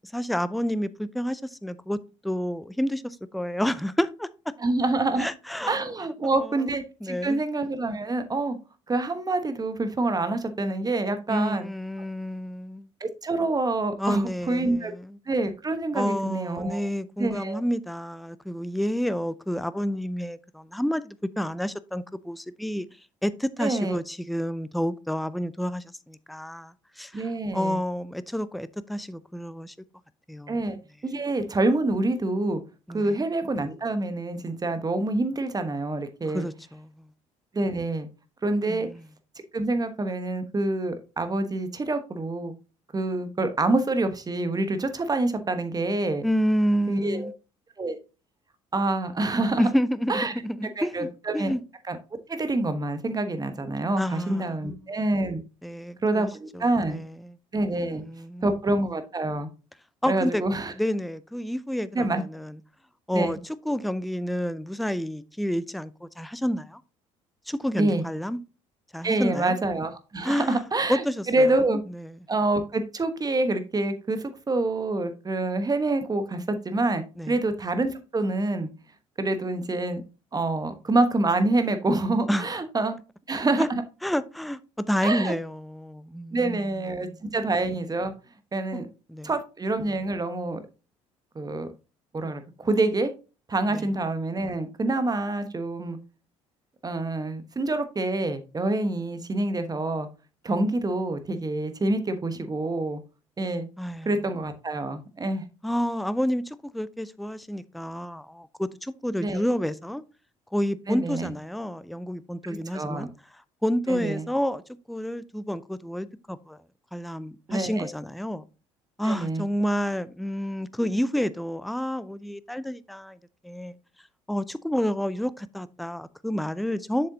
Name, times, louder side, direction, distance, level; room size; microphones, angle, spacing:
voice 1, 0.1-4.5 5.2-5.8 6.4-6.7 7.0-7.4 11.3-12.9 14.0-15.2 15.9-22.9 23.2-29.7 30.3-30.6 32.9-33.2 36.3-37.1 38.7-39.0 46.2-47.3 49.6-51.6 54.0-54.7 55.6-56.3 56.5-57.4 57.8-58.5 60.0-60.4 60.8-62.6 63.1-66.8 67.5-68.4 68.9-69.6 70.2-71.5 71.9-72.1 77.2-77.3 82.3-82.5 83.6-83.7 84.0-86.7 86.9-87.3 88.7-88.8 89.1-89.3 93.7-93.8 103.8-104.1 105.6-110.0 110.5-113.1 113.6-114.6 114.9-116.6 116.9-118.4 119.0-123.2 123.4-123.7 124.3-127.1, equal, ahead, 0.4 m, -29 dB
voice 2, 4.6-5.3 5.7-8.6 8.9-11.7 13.0-14.9 15.3-16.9 17.2-17.6 23.6-24.0 27.1-27.8 30.5-32.6 32.9-36.5 37.5-38.1 38.4-38.9 39.5-42.5 42.9-46.2 46.9-47.3 47.8-48.0 48.7-49.7 50.1-50.3 50.8-51.5 51.9-52.0 52.3-55.4 56.0-57.0 57.5-58.0 58.4-59.5 60.1-60.7 61.9-62.2 63.1-63.4 67.8-68.0 69.0-71.8 72.3-78.7 79.2-80.0 80.3-83.0 83.3-83.8 85.0-85.4 86.3-88.1 88.5-88.9 89.2-90.6 91.3-91.7 92.1-93.1 93.5-96.0 96.8-100.1 100.4-103.0 103.4-103.7 104.0-105.4 109.2-109.4 110.9-111.3 112.5-113.1 113.9-114.3 117.5-117.9 119.0-119.4, right 2 dB, 25° right, 1.1 m, -26 dB
7.2 x 6.6 x 2.8 m
figure-of-eight pair, 55°, 16 cm